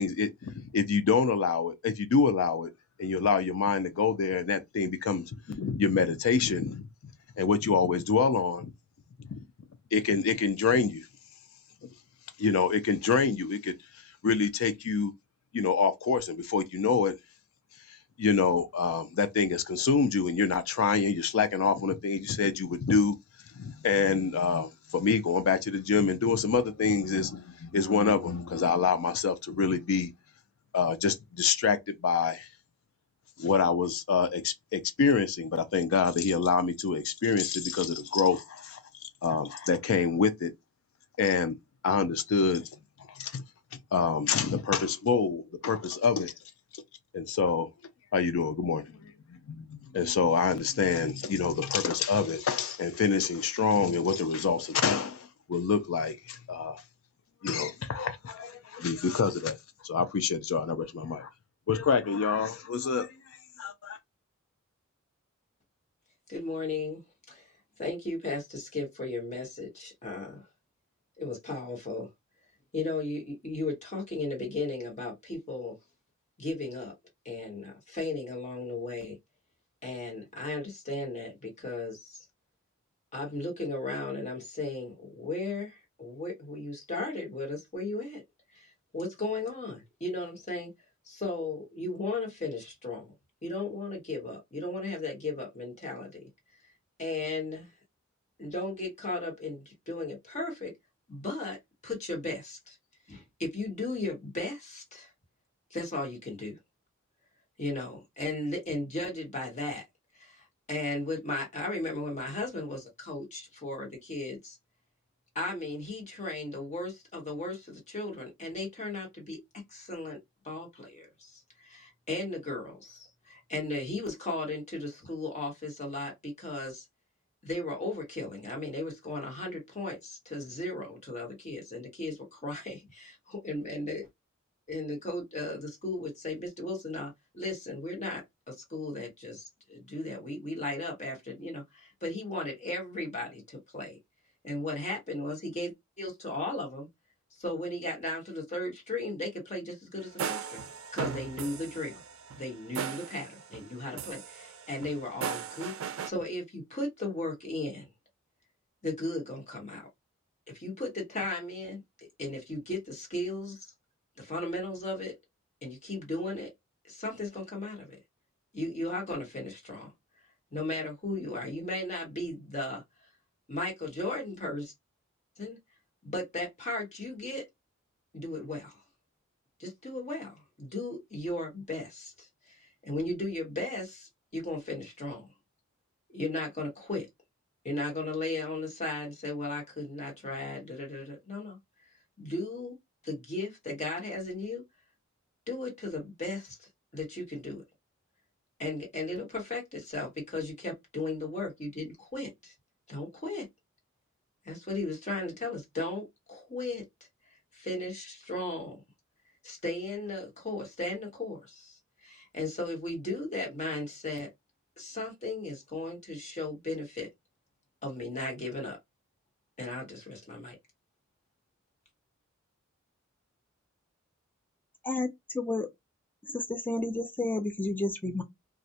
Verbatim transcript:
It, if you don't allow it, if you do allow it, and you allow your mind to go there, and that thing becomes your meditation and what you always dwell on, it can it can drain you. You know, it can drain you. It could really take you, you know, off course, and before you know it, you know, um, that thing has consumed you, and you're not trying. You're slacking off on the things you said you would do. And uh, for me, going back to the gym and doing some other things is is one of them, because I allowed myself to really be uh, just distracted by what I was uh, ex- experiencing. But I thank God that He allowed me to experience it because of the growth um, that came with it, and I understood um, the purpose, whoa, the purpose of it. And so, how you doing? Good morning. And so I understand, you know, the purpose of it, and finishing strong, and what the results of that will look like, uh, you know, because of that. So I appreciate it, y'all. And I rest my mic. What's cracking, y'all? What's up? Good morning. Thank you, Pastor Skip, for your message. Uh, it was powerful. You know, you you were talking in the beginning about people giving up and uh, fainting along the way. And I understand that, because I'm looking around and I'm saying, where, where, where you started with us, where you at? What's going on? You know what I'm saying? So you want to finish strong. You don't want to give up. You don't want to have that give up mentality. And don't get caught up in doing it perfect, but put your best. If you do your best, that's all you can do. You know, and and judge it by that. And with my, I remember when my husband was a coach for the kids, I mean, he trained the worst of the worst of the children, and they turned out to be excellent ball players, and the girls. And the, he was called into the school office a lot because they were overkilling. I mean, they were scoring one hundred points to zero to the other kids, and the kids were crying. and, and the And the coach, uh, the school would say, Mister Wilson, now listen, we're not a school that just do that. We we light up after, you know. But he wanted everybody to play. And what happened was he gave deals to all of them. So when he got down to the third stream, they could play just as good as the first stream, because they knew the drill. They knew the pattern. They knew how to play. And they were all good. So if you put the work in, the good gonna come out. If you put the time in, and if you get the skills, the fundamentals of it, and you keep doing it, something's going to come out of it. You you are going to finish strong, no matter who you are. You may not be the Michael Jordan person, but that part you get, do it well. Just do it well. Do your best. And when you do your best, you're going to finish strong. You're not going to quit. You're not going to lay it on the side and say, well, I couldn't, I tried. Da, da, da, da. No, no. Do the gift that God has in you, do it to the best that you can do it. And and it'll perfect itself, because you kept doing the work. You didn't quit. Don't quit. That's what he was trying to tell us. Don't quit. Finish strong. Stay in the course. Stay in the course. And so if we do that mindset, something is going to show benefit of me not giving up. And I'll just rest my mic. Add to what Sister Sandy just said, because you just rem-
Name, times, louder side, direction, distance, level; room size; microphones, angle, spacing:
voice 1, 0.0-2.7 3.0-6.9 7.4-8.7 9.3-9.4 9.9-11.1 12.4-13.7 14.2-15.1 15.5-17.1 18.2-23.2 23.6-30.1 30.7-32.5 33.4-38.8 39.2-40.5 41.2-41.6 41.8-42.6 43.2-43.4 43.9-46.3 47.1-47.7 48.1-56.8 57.4-59.6 59.8-61.3 61.7-63.1 63.6-64.0, left 5 dB, 80° left, 0.4 m, -26 dB
voice 2, 66.3-67.0 67.3-67.5 67.8-70.4 71.2-72.1 72.7-75.8 76.4-76.9 77.2-79.2 79.8-82.2 83.1-88.2 88.5-88.7 88.9-90.7 91.1-93.1 93.4-96.3 97.0-97.7 98.4-100.7 101.1-102.7 103.1-105.1 105.7-106.6 107.6-109.8 110.2-114.6 115.3-119.4 119.7-120.2 120.4-121.3 121.6-126.8 127.4-134.1 134.7-139.4 139.7-144.0 144.4-145.7 146.0-146.9 147.4-150.6 150.9-152.0 152.3-155.7 156.1-157.9 158.8-159.8 160.5-161.8 162.2-163.7 164.2-165.1 165.6-166.5 166.8-168.0 168.5-169.9 170.5-172.8 173.5-174.7 175.4-175.6 176.0-177.4 178.1-178.8 179.6-182.3 182.6-185.3 186.1-187.1 187.6-191.6 192.2-192.8 193.0-194.6 195.5-197.6 198.6-202.5 202.9-203.5 204.4-206.8 207.5-208.8 209.4-214.3 214.8-217.1 217.8-218.8 219.6-220.6, left 2 dB, 35° left, 1.1 m, -36 dB
sound 1, 150.0-153.7 154.0-156.1, right 7 dB, 70° right, 0.4 m, -37 dB
voice 3, 225.4-225.7 226.3-228.2, left 2 dB, 10° left, 0.4 m, -31 dB
2.4 x 2.1 x 2.7 m
head